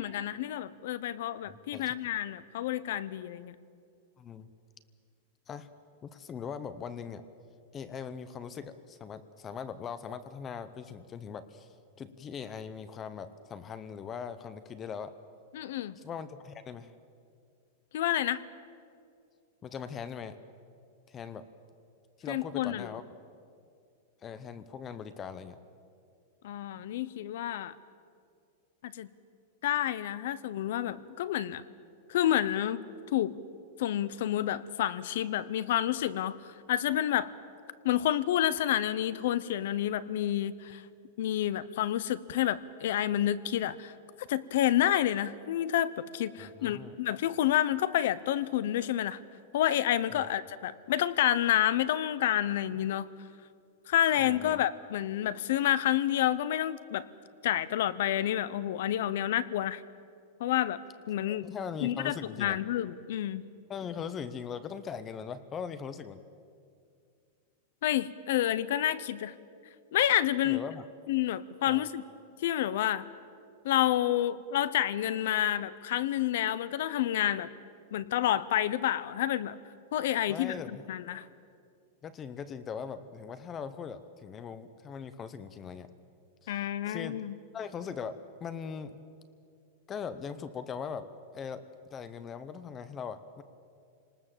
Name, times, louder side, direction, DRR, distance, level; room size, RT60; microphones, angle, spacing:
voice 1, 0.0-3.5 15.5-15.9 17.9-18.5 22.3-22.9 26.4-27.8 28.8-29.1 29.6-31.6 32.1-33.4 33.8-37.3 37.8-40.8 41.2-43.9 44.2-49.2 49.5-53.1 53.9-57.0 57.4-59.8 60.4-60.8 61.1-61.5 61.8-63.4 67.8-69.3 69.9-70.6 71.1-72.0 72.4-73.1 73.6-77.5 77.9-79.6 79.9-80.6 80.9-81.2 86.5-87.4, left 12 dB, 55° left, 16 dB, 0.8 m, -29 dB
voice 2, 1.5-2.0 4.2-4.5 5.5-5.7 6.0-7.2 7.7-15.1 16.0-16.9 19.6-20.4 21.1-21.5 22.2-23.0 24.2-25.6 46.4-47.0 50.1-50.3 54.2-54.6 61.3-62.6 63.7-66.2 70.4-70.9 71.7-71.8 80.3-80.8 82.0-85.9 86.4-86.5 86.8-87.2 87.5-88.2 88.4-89.0 89.9-93.4, left 7 dB, 15° left, 12 dB, 0.7 m, -40 dB
28.0 x 19.5 x 7.5 m, 2.4 s
supercardioid pair, 175°, 0 cm